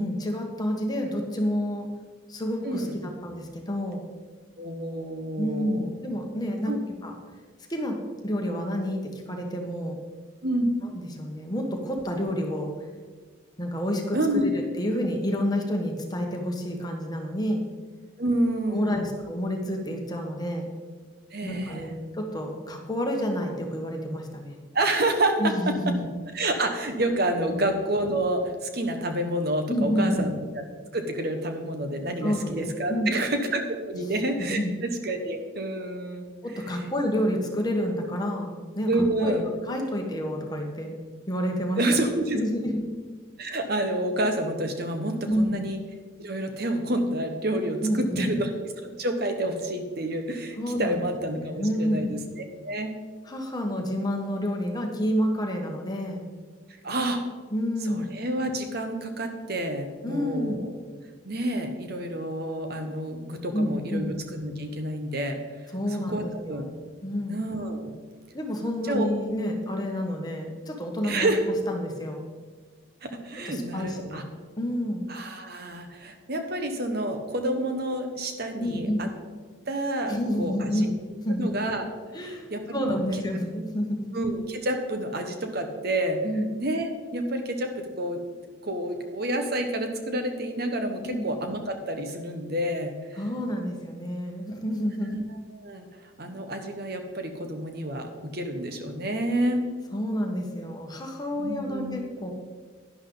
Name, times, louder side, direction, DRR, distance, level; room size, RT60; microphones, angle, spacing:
voice 1, 0.0-1.9 2.3-4.0 5.4-6.7 7.0-7.1 7.7-9.0 9.3-10.0 11.1-12.7 13.6-17.6 18.7-20.7 21.4-24.6 25.4-26.1 27.5-27.6 29.7-30.3 32.2-33.1 33.9-34.1 34.5-34.7 36.4-39.3 39.7-40.9 41.3-41.8 42.3-42.8 45.2-45.6 47.8-48.3 50.6-51.0 51.3-52.1 53.3-56.3 57.5-58.1 60.0-60.6 63.5-64.1 65.7-66.7 67.0-67.4 68.3-71.3 71.7-72.3 73.5-74.2 74.6-75.1 78.6-79.0 80.1-81.0 81.2-81.5 82.1-84.1 86.2-86.5 91.0-91.3 93.2-95.1 99.9-102.3, equal, 20° left, 2 dB, 1.4 m, -29 dB
voice 2, 2.6-3.0 4.6-5.9 6.6-6.8 10.4-10.7 14.1-14.5 18.2-19.1 21.3-21.9 24.7-25.9 26.3-30.6 30.9-36.3 38.9-39.5 41.8-42.4 43.4-45.8 46.2-52.9 56.8-57.2 57.9-60.7 61.2-65.7 66.1-66.7 67.3-68.0 68.8-69.1 71.0-71.4 73.0-74.2 75.1-79.1 79.7-80.7 81.4-81.9 82.2-83.0 84.1-86.2 86.5-88.2 88.6-93.2 95.1-95.2 95.5-95.9 96.2-99.6 101.4-102.0, right 1 dB, 50° right, 5 dB, 1.3 m, -29 dB
11.0 x 10.5 x 3.9 m, 1.5 s
head